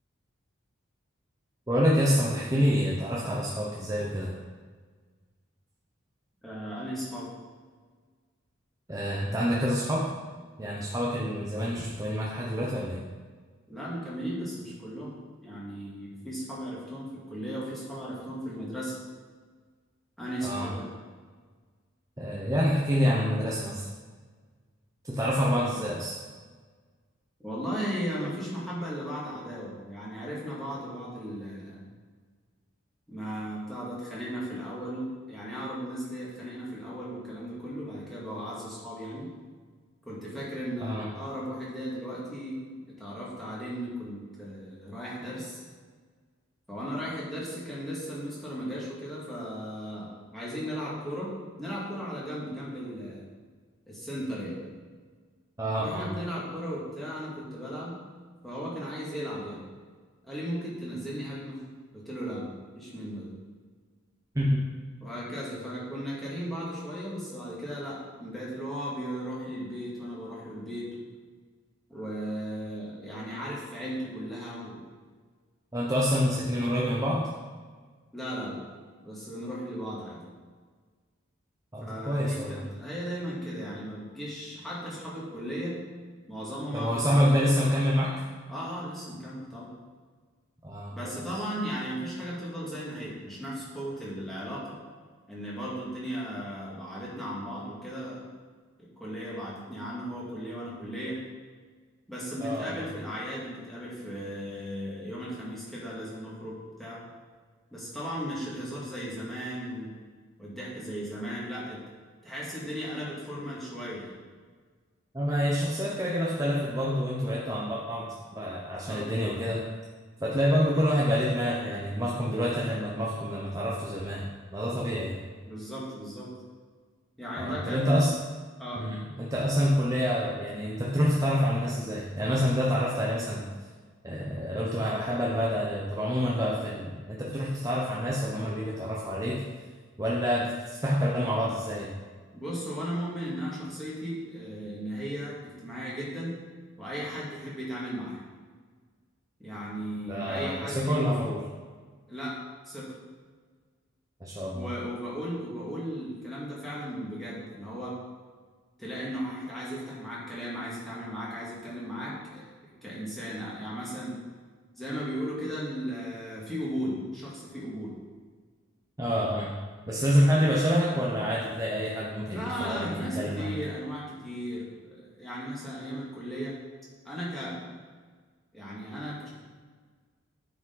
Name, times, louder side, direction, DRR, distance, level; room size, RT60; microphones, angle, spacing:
voice 1, 1.7-4.3 8.9-10.0 10.6-13.0 20.4-20.7 22.2-23.9 25.0-26.1 40.8-41.1 55.6-56.1 64.3-64.6 75.7-77.3 81.7-82.6 86.7-88.2 90.6-91.2 102.4-102.9 115.1-119.6 120.2-124.3 124.5-125.2 127.4-128.1 128.8-133.5 134.0-139.4 140.0-142.0 150.1-151.4 154.2-154.7 169.0-169.5 169.9-172.9 173.1-173.5, equal, 15° right, -5 dB, 0.7 m, -27 dB
voice 2, 6.4-7.3 13.7-15.2 15.4-18.9 20.2-20.9 27.4-31.8 33.1-39.3 40.1-42.6 42.9-45.6 46.7-51.3 51.6-53.2 53.9-54.6 55.8-58.0 58.4-59.6 60.2-61.6 61.9-63.3 65.0-71.0 71.9-74.8 78.1-78.6 79.0-80.2 81.8-85.8 86.3-87.3 88.5-89.7 90.9-94.8 95.3-98.2 98.8-101.2 102.1-107.0 107.7-109.9 110.4-111.8 112.2-114.2 118.7-119.1 125.5-126.3 127.2-128.0 128.6-128.9 142.3-146.4 146.8-148.2 149.4-151.1 152.1-152.4 152.7-152.9 154.5-158.0 158.8-164.2 164.8-167.9 172.3-174.6 175.0-176.6 177.0-177.7 178.5-179.3, equal, ahead, -7 dB, 2.0 m, -36 dB
9.7 x 5.0 x 3.9 m, 1.5 s
head